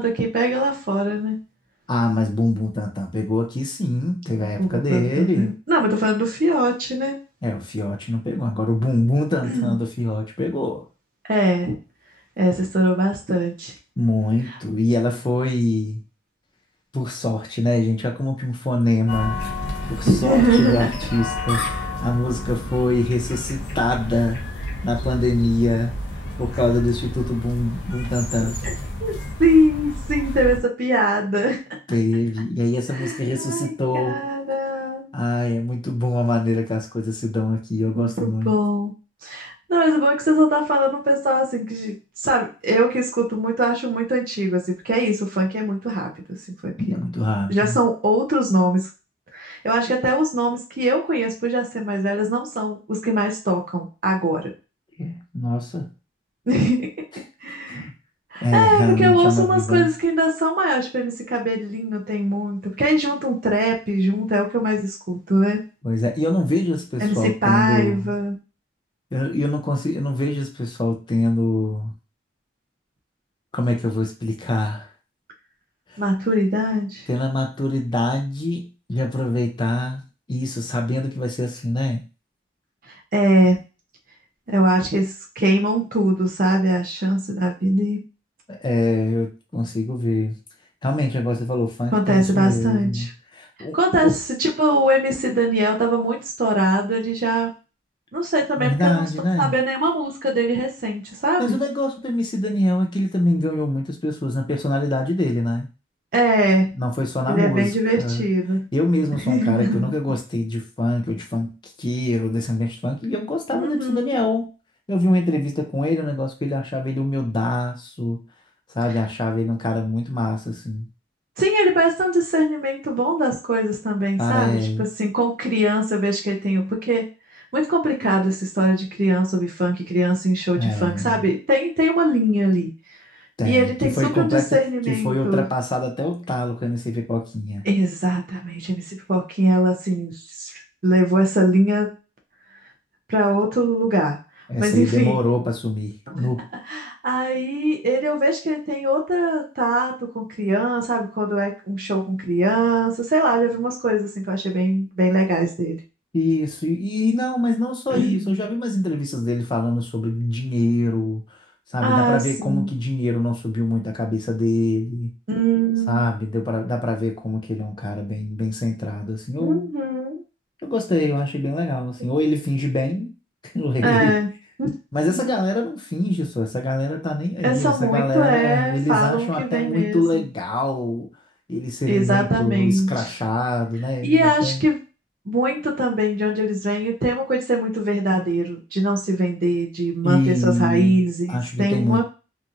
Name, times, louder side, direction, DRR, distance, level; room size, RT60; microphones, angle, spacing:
voice 1, 0.0-1.4 4.4-7.2 9.4-9.8 11.2-11.7 12.4-13.7 20.0-20.9 21.6-21.8 28.4-28.7 29.0-31.6 32.9-35.1 38.0-38.9 39.2-41.9 42.2-46.4 46.6-47.0 47.5-48.9 49.3-54.5 56.5-56.9 57.4-57.9 58.3-65.6 67.0-68.3 76.0-77.1 83.1-83.6 84.5-88.0 91.9-93.1 93.7-94.1 94.4-97.5 98.1-99.0 99.4-101.6 106.1-106.8 107.3-108.7 109.2-109.9 113.5-114.1 121.4-127.0 127.3-132.7 133.4-135.4 137.7-140.5 140.8-141.9 143.1-144.2 144.6-145.2 146.1-146.3 146.7-155.8 157.9-158.4 161.8-162.7 165.3-166.1 169.4-170.2 173.8-174.3 174.6-174.7 175.1-175.3 177.4-180.3 181.9-183.1 184.0-184.8 185.3-192.0, right 1 dB, 50° right, 3 dB, 0.5 m, -21 dB
voice 2, 1.9-5.5 7.4-10.8 14.0-16.0 16.9-19.4 19.9-24.4 24.8-25.9 26.4-28.6 31.9-34.2 35.1-38.5 46.8-47.8 55.0-55.9 57.7-57.9 58.4-59.9 65.8-68.1 69.1-71.9 73.5-74.9 75.9-76.0 77.1-80.0 80.3-82.0 88.5-90.4 90.8-93.8 94.0-94.2 98.6-99.5 101.4-105.7 106.8-108.2 108.7-111.5 111.8-114.5 114.9-118.2 118.7-120.9 124.2-124.9 130.6-131.3 133.4-134.5 134.9-137.6 144.5-146.4 156.1-161.4 161.7-165.1 165.9-169.7 170.6-173.1 173.4-174.1 174.9-181.1 181.5-184.6 188.1-188.2 190.0-191.0 191.3-192.0, left 1 dB, 25° left, 3 dB, 0.4 m, -23 dB
sound 1, 19.1-30.6, left 1 dB, 90° left, 0.6 m, -30 dB
2.9 x 2.5 x 2.5 m, 0.31 s
head